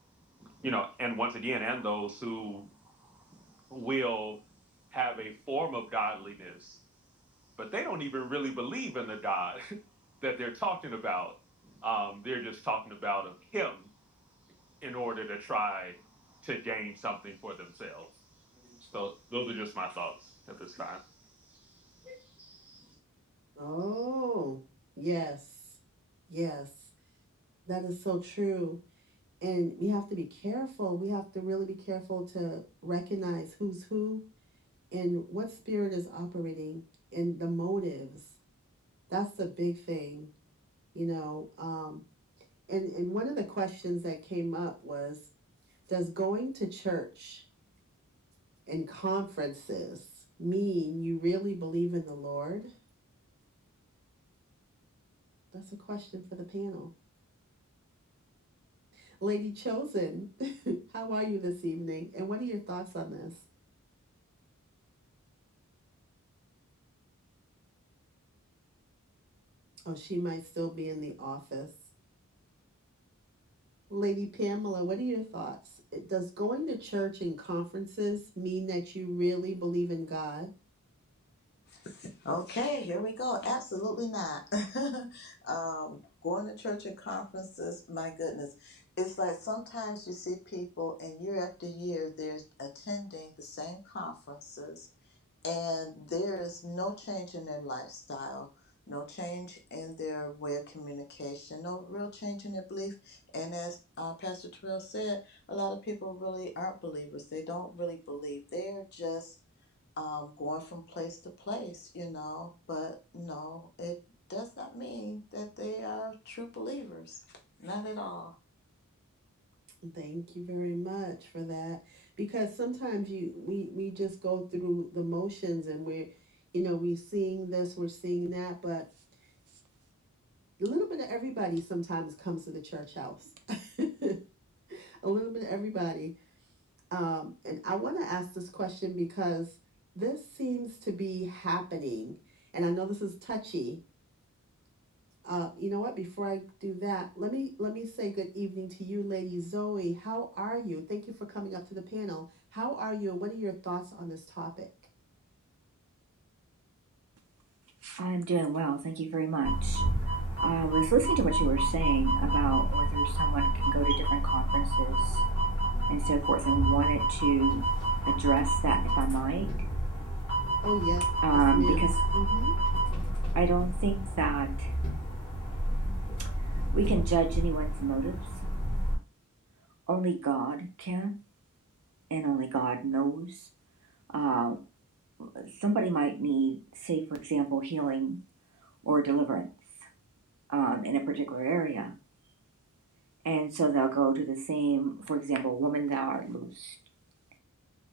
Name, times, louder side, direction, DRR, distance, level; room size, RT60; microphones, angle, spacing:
voice 1, 0.4-2.7 3.3-3.4 3.7-4.4 4.9-6.8 7.6-9.8 10.2-11.3 11.6-13.9 14.8-16.0 16.4-18.1 18.6-21.0 22.0-22.9, right 2 dB, 5° right, 0 dB, 0.3 m, -35 dB
voice 2, 23.6-24.6 25.0-25.4 26.3-26.7 27.7-28.8 29.4-34.2 34.9-36.8 37.1-38.2 39.1-40.3 40.9-42.0 42.7-45.2 45.9-47.4 48.7-50.1 50.4-52.7 55.5-56.9 58.9-63.4 69.8-71.7 73.9-75.6 75.9-80.5 119.8-126.1 126.5-128.8 130.6-133.2 133.5-134.1 134.7-136.1 136.9-139.5 139.9-142.2 142.5-143.8 145.2-151.0 151.3-152.2 152.5-154.7 170.6-171.0 171.5-172.5, right 1 dB, 45° right, 2 dB, 0.7 m, -34 dB
voice 3, 81.8-94.9 95.4-98.5 98.9-109.3 110.0-114.0 114.3-117.2 117.6-118.3, left 1 dB, 45° left, 4 dB, 0.6 m, -37 dB
voice 4, 157.8-159.8 160.4-165.2 165.9-167.6 168.1-169.5 171.2-171.9 173.4-174.7 176.7-178.2 179.9-181.1 182.1-183.3 184.1-184.6 185.2-188.2 188.8-189.5 190.5-191.9 193.2-196.8, right 5 dB, 85° right, 6 dB, 0.5 m, -29 dB
sound 1, 159.4-179.0, right 2 dB, 25° left, 0.8 m, -29 dB
2.5 x 2.1 x 3.1 m, 0.30 s
head